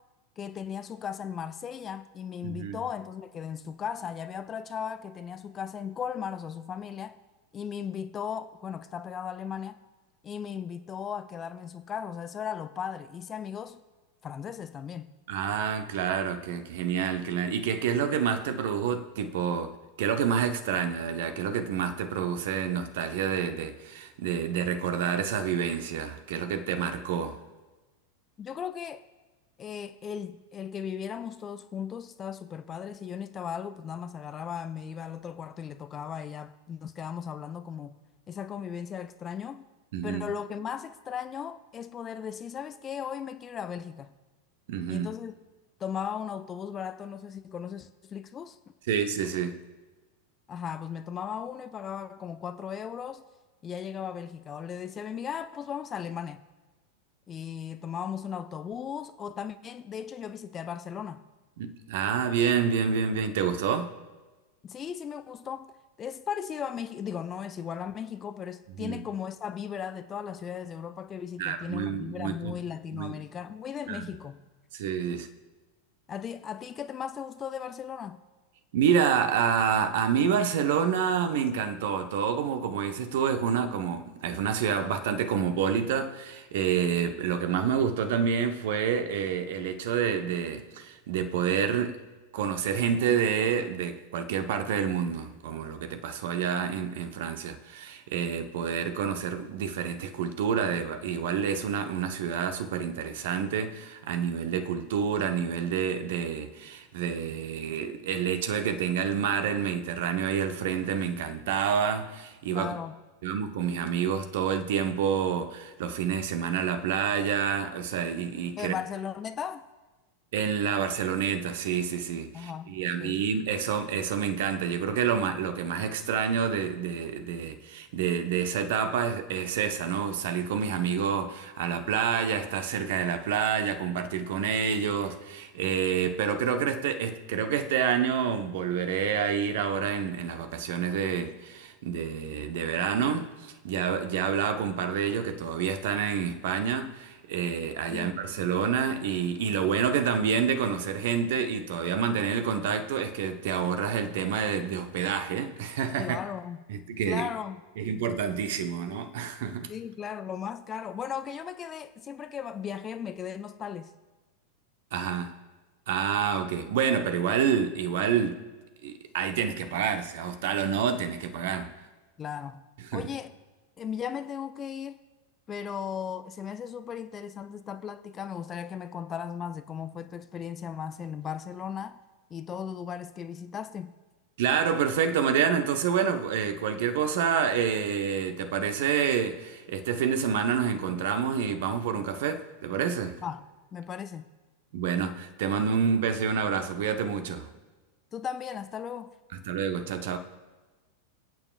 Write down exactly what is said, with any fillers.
que tenía su casa en Marsella y me invitó, Ujú. entonces me quedé en su casa. Y había otra chava que tenía su casa en Colmar, o sea, su familia, y me invitó, bueno, que está pegado a Alemania, y me invitó a quedarme en su casa. O sea, eso era lo padre. Hice amigos franceses también. Ah, claro, qué, qué genial. qué la- ¿Y qué, qué es lo que más te produjo, tipo, qué es lo que más extraña de allá? ¿Qué es lo que más te produce nostalgia de, de, de, de recordar esas vivencias? ¿Qué es lo que te marcó? Yo creo que eh, el, el que viviéramos todos juntos estaba súper padre. Si yo necesitaba algo, pues nada más agarraba, me iba al otro cuarto y le tocaba y ya nos quedábamos hablando como esa convivencia la extraño. Pero Ujú, lo que más extraño es poder decir, ¿sabes qué? Hoy me quiero ir a Bélgica. Y ujú. entonces tomaba un autobús barato, no sé si conoces Flixbus. Sí, sí, sí. Ajá, pues me tomaba uno y pagaba como cuatro euros y ya llegaba a Bélgica. O le decía a mi amiga, "Ah, pues vamos a Alemania." Y tomábamos un autobús. O también, de hecho, yo visité Barcelona. Ah, bien, bien, bien, bien. ¿Te gustó? Sí, sí me gustó. Es parecido a México, digo, no es igual a México, pero es- tiene Ujú. como esa vibra de todas las ciudades de Europa que visité, tiene Muy, una vibra muy, muy muy, latinoamericana, muy de México. sí. Sí. ¿A ti, a ti qué te más te gustó de Barcelona? Mira, a, a mí Barcelona me encantó, todo como, como dices tú, es una, como, es una ciudad bastante cosmopolita. Eh, lo que más me gustó también fue eh, el hecho de, de- de poder conocer gente de, de cualquier parte del mundo, como lo que te pasó allá en, en Francia. Eh, poder conocer diferentes culturas, de- igual es una, una ciudad súper interesante a nivel de cultura, a nivel de, de de el hecho de que tenga el mar, el Mediterráneo ahí al frente me encantaba. Iba, Claro. íbamos con mis amigos todo el tiempo, los fines de semana a la playa, o sea, y, y ¿Eh, cre- Barceloneta? en la Barceloneta, sí, sí, sí. Ajá, Y a ok. mí eso, eso me encanta. Yo creo que lo más, lo que más extraño de, de, de, de- de esa etapa es, es esa, ¿no? Salir con mis amigos a la playa, estar cerca de la playa, compartir con ellos. Eh, pero creo que este, es- creo que este año volveré a ir ahora en, en las vacaciones de, de, de verano. Ya, ya hablaba con un par de ellos que todavía están en España, eh, allá en Sí. Barcelona, y, y lo bueno que también de conocer gente y todavía mantener el contacto es que te ahorras el tema de, de hospedaje, Claro, que claro. es importantísimo, ¿no? Sí, claro, lo más caro. Bueno, aunque yo me quedé, siempre que va- viajé, me quedé en hostales. Ajá. Ah, ok. Bueno, pero igual, igual, y- ahí tienes que pagar, sea hostal o no, tienes que pagar. Claro. Oye, em, ya me tengo que ir, pero se me hace súper interesante esta plática. Me gustaría que me contaras más de cómo fue tu experiencia más en Barcelona y todos los lugares que visitaste. Claro, perfecto, Mariana. Entonces, bueno, eh, cualquier cosa, eh, ¿te parece? Este fin de semana nos encontramos y vamos por un café, ¿te parece? Ah, me parece. Bueno, te mando un beso y un abrazo. Cuídate mucho. Tú también, hasta luego. Hasta luego. Chao, chao.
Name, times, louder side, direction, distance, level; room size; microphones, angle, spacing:
voice 1, 0.4-7.2 7.5-9.8 10.2-13.8 14.2-15.1 28.4-29.0 29.6-38.0 38.3-39.6 40.0-44.1 44.9-45.3 45.8-48.6 50.5-53.2 53.6-56.4 57.3-61.2 64.6-65.7 66.0-74.4 76.1-78.2 112.5-113.0 118.6-119.7 122.3-123.2 147.9-148.1 156.0-156.6 157.1-157.6 159.7-163.9 172.2-172.6 172.9-173.3 173.8-175.0 175.5-182.0 182.3-183.9 193.2-193.4 193.7-194.3 198.1-199.1, left 8 dB, 25° left, 0.5 m, -37 dB
voice 2, 2.4-2.8 15.3-19.7 20.0-27.4 39.9-40.3 44.7-45.1 48.9-49.6 61.6-63.9 68.8-69.0 71.4-72.6 72.9-73.1 73.9-74.1 74.7-75.3 78.7-92.0 92.3-112.7 113.2-118.7 120.3-156.2 156.7-157.3 157.8-159.7 164.9-165.3 165.9-168.4 168.8-171.7 172.9-173.1 184.4-193.2 194.7-197.5 199.5-200.2, right 7 dB, 55° right, 1.0 m, -28 dB
26.5 x 8.9 x 2.5 m
figure-of-eight pair, 90°, 0 cm